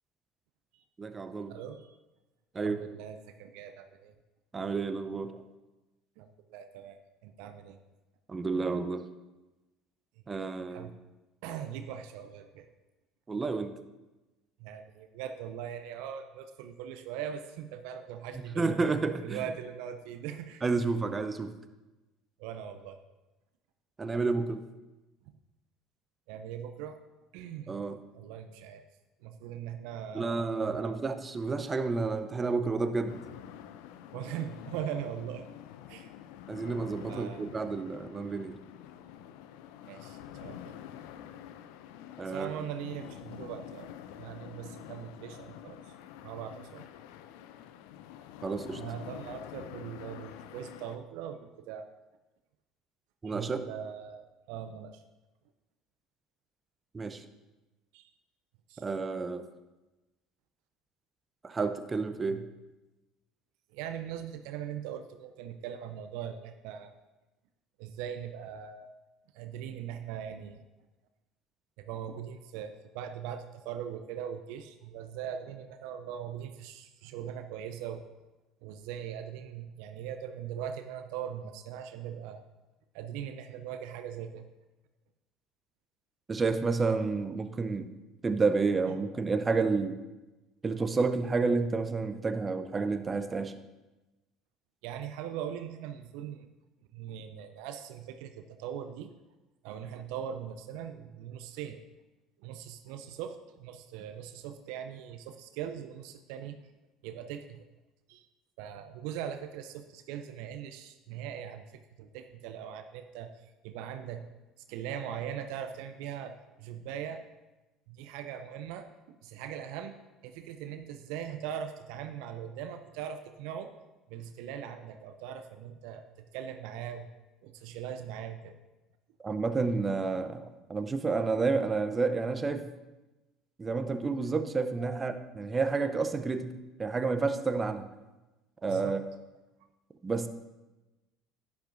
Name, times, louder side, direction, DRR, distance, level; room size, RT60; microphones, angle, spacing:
voice 1, 1.0-1.6 2.5-2.8 4.5-5.4 8.3-9.0 10.3-10.9 13.3-13.7 18.5-19.4 20.6-21.5 24.0-24.6 27.7-28.0 30.1-33.2 36.5-38.6 42.2-42.6 48.4-48.8 53.2-53.6 56.9-57.2 58.8-59.4 61.4-62.4 86.3-87.9 88.2-90.0 90.6-93.5 129.2-132.7 133.6-137.9 138.6-139.0 140.0-140.3, right 4 dB, 25° right, 9 dB, 0.7 m, -30 dB
voice 2, 1.5-2.0 2.6-4.1 6.2-7.0 7.2-7.8 10.7-10.9 11.4-12.7 14.6-18.7 19.2-20.6 22.4-23.0 26.3-27.0 27.3-27.7 28.1-28.8 29.2-31.0 34.1-35.5 35.9-36.1 37.1-37.4 39.9-40.7 42.3-43.9 44.2-45.9 46.2-46.8 48.8-51.9 53.2-55.0 57.9-58.1 58.7-58.8 62.2-62.4 63.7-66.9 67.8-68.9 69.3-70.6 71.8-78.0 78.6-82.4 82.9-84.5 94.8-96.4 96.9-99.1 99.6-101.8 102.4-106.6 107.0-107.6 108.1-108.3 108.6-111.7 112.0-113.3 113.6-114.3 114.7-117.2 117.9-118.8 119.2-119.9 120.2-123.7 124.1-127.1 127.4-128.5 138.7-138.9, right 9 dB, 70° right, 8 dB, 0.5 m, -40 dB
sound 1, 33.1-51.0, left 10 dB, 70° left, 0.4 m, -47 dB
11.5 x 9.3 x 2.6 m, 1.1 s
hypercardioid pair, 65°, 0 cm